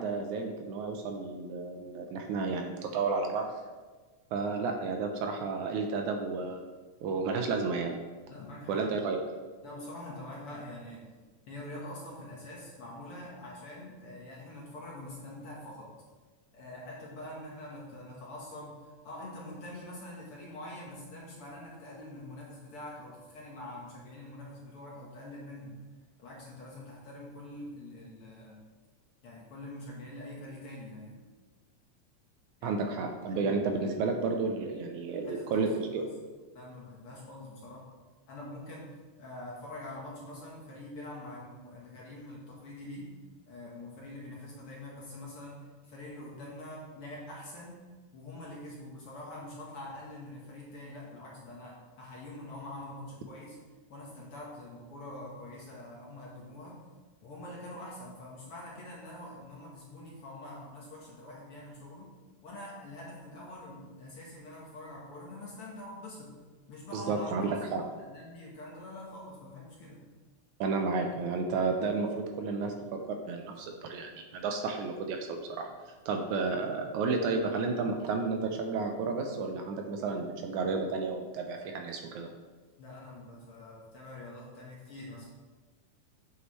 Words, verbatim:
ذلك إن هو يوصل ل إن إحنا يعني نتطاول على بعض، فلأ يعني ده بصراحة قلة أدب و وما لهاش لازمة يعني، لا معاك والّا حق. أنت إيه رأيك؟ لا بصراحة انت معاك حق يعني. هي الرياضة اصلا في الاساس معمولة عشان آه، يعني احنا نتفرج ونستمتع فقط. آه، حتة بقى ان احنا نت- نتعصب. اه انت منتمي مثلا لفريق معين، بس ده مش معناه انك تقلل من المنافس بتاعك او تتخانق مع مشجعين المنافس بتوعك او تقلل منهم. بالعكس انت لازم تحترم كل ال ال يعني كل المشجعين لأي فريق تاني يعني. عندك حق. طب يعني أنت بالنسبة لك برضه ال يعني ال حته كل التعصب التشجيع. بس لا ما بحبهاش خالص بصراحه. انا ممكن آه، اتفرج على ماتش مثلا فريق بيلعب مع الم- الغريم التقليدي ليه، آه، والفريق اللي بينافسنا دايما، بس مثلا الفريق اللي قدامنا لعب احسن وهم اللي كسبوا. بصراحه انا مش هطلع اقلل من الفريق التاني، لا بالعكس ده انا احييهم ان هم عملوا ماتش كويس وانا استمتعت بكرة كويسه هم قدموها وهم اللي كانوا احسن. فمش معنى كده ان انا ان هم كسبوني فهم ناس وحشه، ده واحد بيعمل شغله. وانا الهدف الاول والاساسي ان انا بتفرج على الكوره ان انا استمتع واتبسط، مش بقى اقعد بالضبط، عندك اعصب حق. وتنمي والكلام ده. لا لا خالص ما بحبش كده. أنا معاك، يعني أنت ده المفروض كل الناس تفكّر بنفس الطريقة دي، ده الصح اللي المفروض يحصل بصراحة. طب قُل لي طيب، هل أنت مهتم إن أنت تشجّع كورة بس والّا عندك مثلًا بتشجّع رياضة تانية ومتابع فيها ناس وكده؟ لا انا بت- بتابع رياضات تانية كتير مثلا.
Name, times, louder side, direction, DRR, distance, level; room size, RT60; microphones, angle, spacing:
voice 1, 0.0-3.5 4.3-6.6 7.0-7.9 8.7-9.2 32.6-36.0 66.9-67.8 70.6-82.3, right 4 dB, 75° right, 4 dB, 2.0 m, -32 dB
voice 2, 8.3-8.9 9.6-11.2 11.5-15.9 16.5-25.8 26.2-28.6 29.2-31.2 32.6-32.8 33.3-33.5 35.2-36.1 36.5-37.9 38.3-43.1 43.5-47.8 48.1-53.6 53.9-56.8 57.2-62.1 62.4-66.3 66.7-67.5 68.0-70.0 82.8-85.3, left 1 dB, 55° left, -4 dB, 1.8 m, -45 dB
8.1 x 7.9 x 3.1 m, 1.3 s
omnidirectional pair, 3.6 m